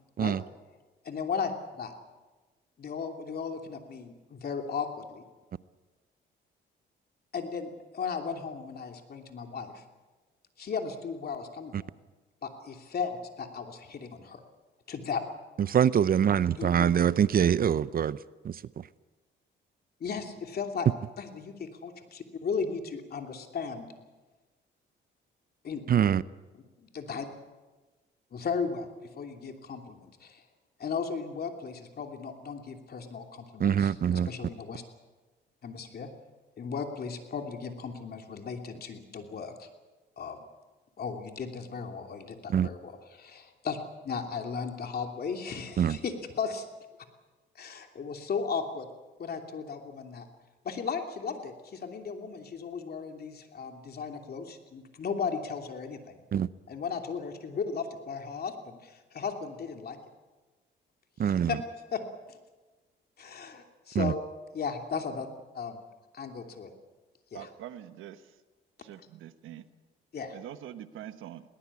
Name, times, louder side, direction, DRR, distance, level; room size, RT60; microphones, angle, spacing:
voice 1, 1.0-1.9 2.8-5.2 7.3-9.8 10.6-11.7 12.4-14.4 14.9-15.2 16.6-16.9 20.0-20.9 21.2-23.9 25.6-25.8 26.5-27.3 28.3-28.9 29.1-30.4 30.8-34.8 35.6-36.1 36.6-39.7 40.2-40.4 41.0-43.8 44.0-46.7 47.5-48.9 49.2-50.3 50.6-56.2 56.7-60.0 61.2-61.6 61.9-62.0 62.3-62.4 63.2-64.2 64.5-65.3 65.5-65.8 66.1-66.7 67.3-67.5 70.1-70.4, left 5 dB, 50° left, 5 dB, 2.9 m, -36 dB
voice 2, 15.7-18.2 18.4-18.9 25.9-26.2 33.6-34.3 42.5-42.7 45.8-46.0 56.3-56.5 61.2-61.6 63.9-64.1, right 9 dB, 50° right, 17 dB, 0.6 m, -24 dB
voice 3, 67.3-68.2 68.8-69.7 70.3-71.4, right 11 dB, 85° right, 11 dB, 1.3 m, -44 dB
21.0 x 18.5 x 8.5 m, 1.2 s
cardioid pair, 90°, 20 cm